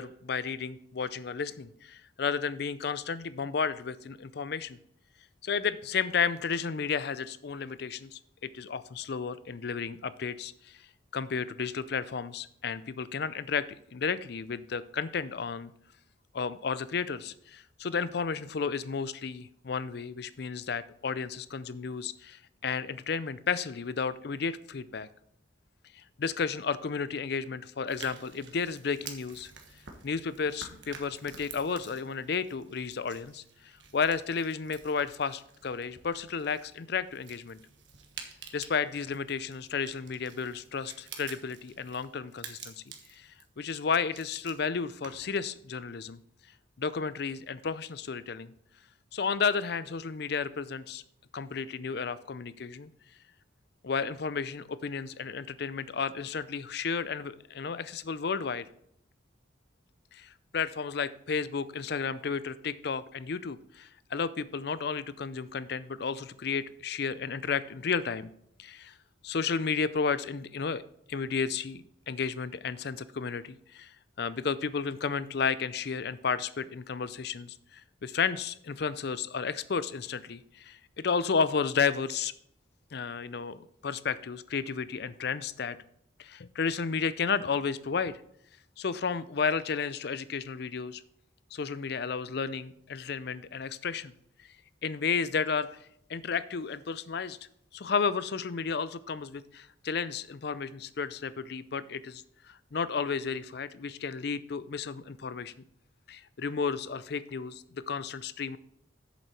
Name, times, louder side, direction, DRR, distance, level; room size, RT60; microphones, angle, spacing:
voice 1, 0.0-4.8 5.4-10.8 11.1-15.7 16.3-25.1 25.9-29.5 30.0-37.6 38.5-42.7 43.1-43.3 43.6-46.2 46.8-48.5 49.1-51.0 51.3-52.9 53.8-58.6 60.1-68.3 68.6-68.9 69.2-70.8 71.1-73.9 74.2-82.3 82.9-85.8 86.2-88.2 88.8-91.0 91.5-94.1 94.4-94.5 94.8-95.7 96.1-97.4 97.7-105.5 106.1-108.6, left 5 dB, 55° left, 16 dB, 0.5 m, -32 dB
sound 1, 27.9-45.4, right 6 dB, 70° right, 1.3 m, -50 dB
8.3 x 7.2 x 4.4 m, 0.71 s
head